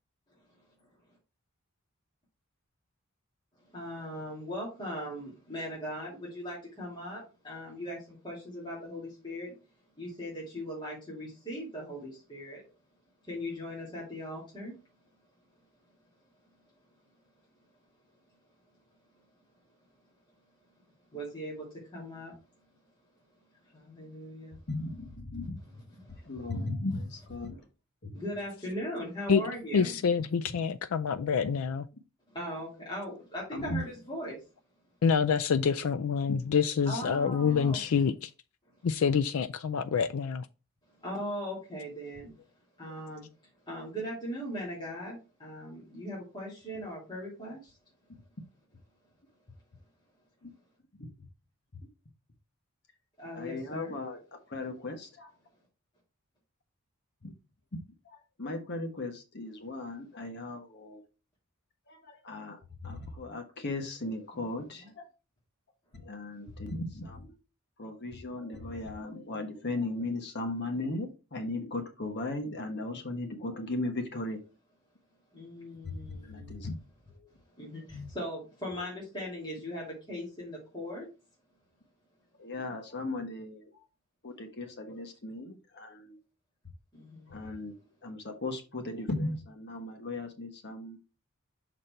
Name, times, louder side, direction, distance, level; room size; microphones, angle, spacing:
voice 1, 3.7-9.5 10.0-12.6 13.3-14.7 21.1-22.3 23.7-24.6 25.9-26.4 27.5-27.6 28.1-30.0 32.3-34.4 36.8-38.0 41.0-42.3 42.8-43.2 43.7-47.8 53.2-53.9 64.3-64.7 75.3-76.5 77.6-81.1 86.9-87.4, equal, 20° left, 2.7 m, -39 dB
voice 2, 24.7-25.6 26.3-27.5 28.0-28.1 33.5-33.8 36.3-36.4 50.4-50.5 51.0-51.1 53.3-54.2 54.5-55.3 57.2-57.3 58.1-61.0 61.9-65.0 65.9-67.4 67.8-74.4 76.0-76.8 77.2-77.3 77.9-78.1 82.3-83.9 84.2-86.2 87.3-87.7 88.0-91.0, left 2 dB, 50° left, 1.2 m, -37 dB
voice 3, 29.7-31.9 35.0-38.3 38.8-40.5, left 6 dB, 70° left, 0.4 m, -27 dB
6.5 x 4.1 x 4.4 m
head